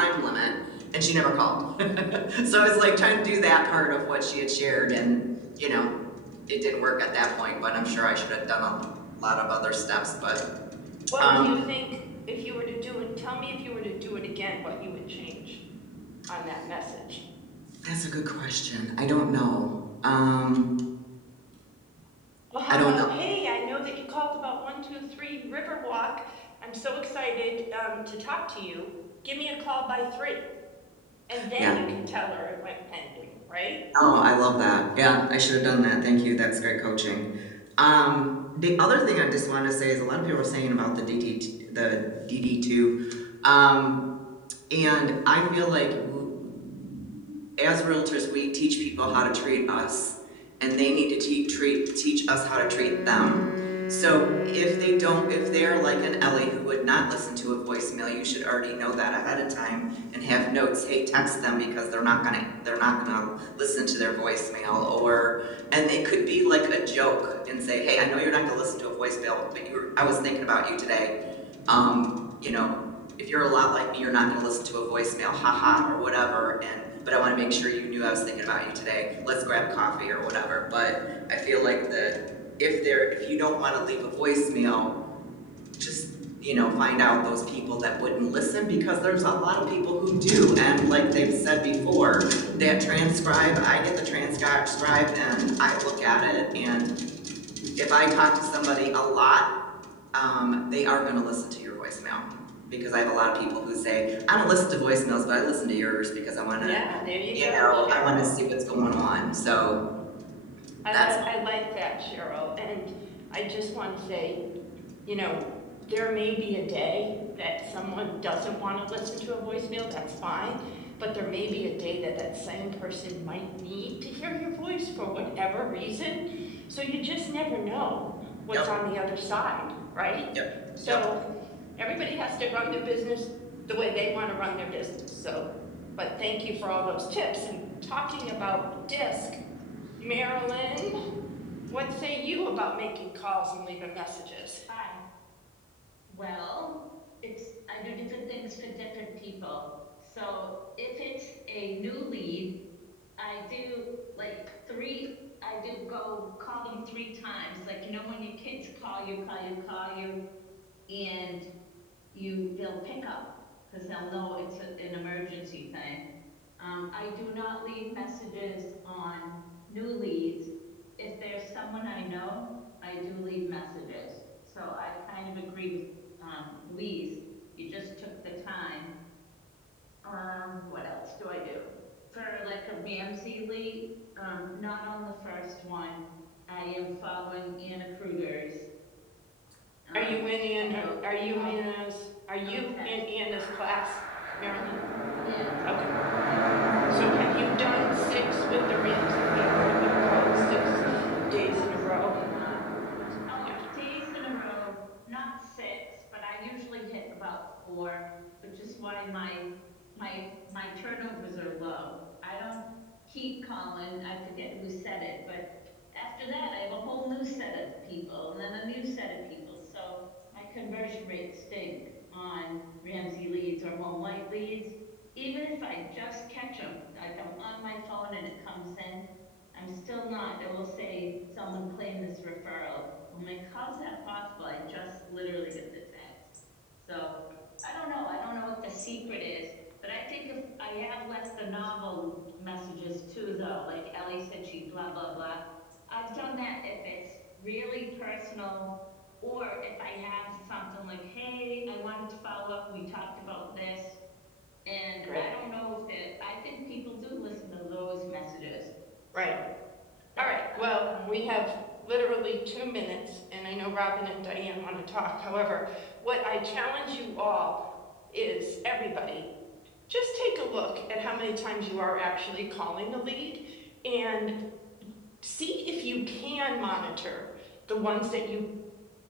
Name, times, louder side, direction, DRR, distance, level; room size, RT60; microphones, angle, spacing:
voice 1, 0.0-11.5 13.1-13.2 14.0-14.1 15.2-16.3 17.7-19.7 20.0-20.7 22.7-23.1 31.3-31.8 33.9-41.4 41.7-44.0 44.7-99.5 100.1-106.8 107.3-111.1 113.1-113.3 114.8-115.1 120.9-121.0 122.8-124.2 126.6-126.8 128.3-128.7 130.7-131.0 131.6-131.8 133.5-133.7 135.1-135.2 135.8-136.0 137.8-137.9 139.6-140.1 140.8-141.8, right 3 dB, 85° right, 3 dB, 0.5 m, -25 dB
voice 2, 11.1-15.6 16.3-17.2 22.5-28.9 29.2-30.4 31.3-33.8 106.6-108.3 110.8-114.4 115.1-115.4 115.9-128.0 128.5-129.7 129.9-130.2 130.8-131.2 131.8-133.3 133.7-135.5 136.0-139.3 140.0-141.1 141.7-144.7 189.9-194.0 194.4-194.8 195.6-195.9 196.9-202.2 203.4-203.6 255.1-255.2 259.1-259.3 260.2-267.6 268.1-269.2 269.9-274.3 275.2-278.5, equal, 5° right, -1 dB, 0.5 m, -32 dB
Wind instrument woodwind instrument, 52.5-56.7, left 6 dB, 50° left, 0.5 m, -31 dB
voice 3, 144.7-145.0 146.1-146.8 147.2-149.7 150.0-152.5 153.2-153.9 154.1-155.1 155.4-160.2 160.9-161.5 162.1-163.3 163.7-166.0 166.6-169.4 169.7-170.4 171.0-172.5 172.8-174.2 174.5-175.8 176.2-177.2 177.6-178.9 180.0-181.7 182.1-183.8 184.2-186.1 186.5-188.6 189.9-190.2 190.6-191.0 191.3-191.5 192.5-192.9 195.2-195.6 196.2-196.5 197.5-197.9 201.5-202.6 203.3-204.8 205.1-208.0 208.5-209.5 209.9-211.9 212.2-212.6 213.1-215.4 215.9-220.0 220.3-221.8 222.1-224.6 225.2-229.0 229.5-236.1 236.9-237.2 237.6-239.5 239.8-245.4 245.9-248.7 249.2-254.0 254.7-258.7 259.1-259.4 260.1-261.4, left 1 dB, 85° left, -1 dB, 0.8 m, -38 dB
sound 1, 193.3-204.7, right 1 dB, 70° right, 0.9 m, -28 dB
3.7 x 2.2 x 2.5 m, 1.4 s
head